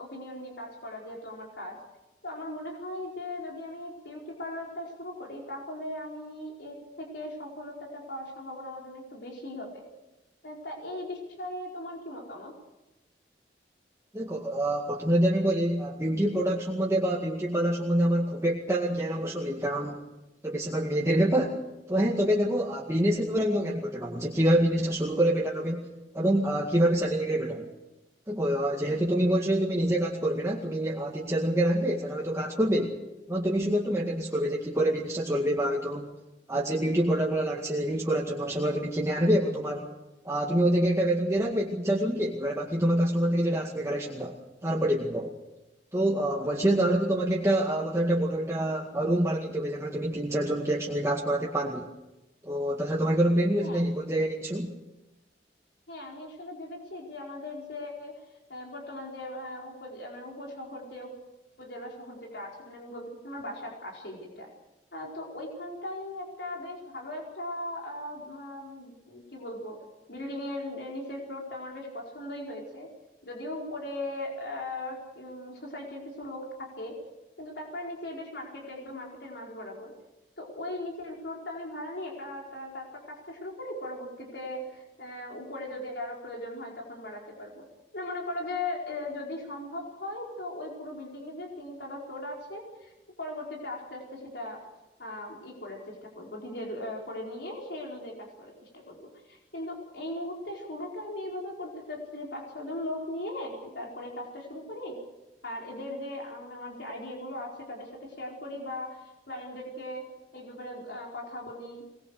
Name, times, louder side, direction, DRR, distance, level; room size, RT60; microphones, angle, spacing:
voice 1, 0.0-1.8 2.2-9.8 10.4-12.5 53.6-53.8 55.9-61.2 61.6-64.5 64.9-69.8 70.1-72.9 73.2-77.0 77.4-79.9 80.4-87.7 87.9-92.9 93.2-94.7 95.0-105.0 105.4-110.0 110.3-111.8, left 1 dB, 75° left, -1 dB, 4.8 m, -38 dB
voice 2, 14.1-20.0 20.4-21.6 21.9-25.9 26.1-27.7 28.3-33.0 33.3-36.1 36.5-39.9 40.2-44.4 44.6-45.3 45.9-51.9 52.4-54.7, right 1 dB, 15° right, -2 dB, 2.0 m, -26 dB
23.5 x 21.5 x 6.6 m, 1.0 s
head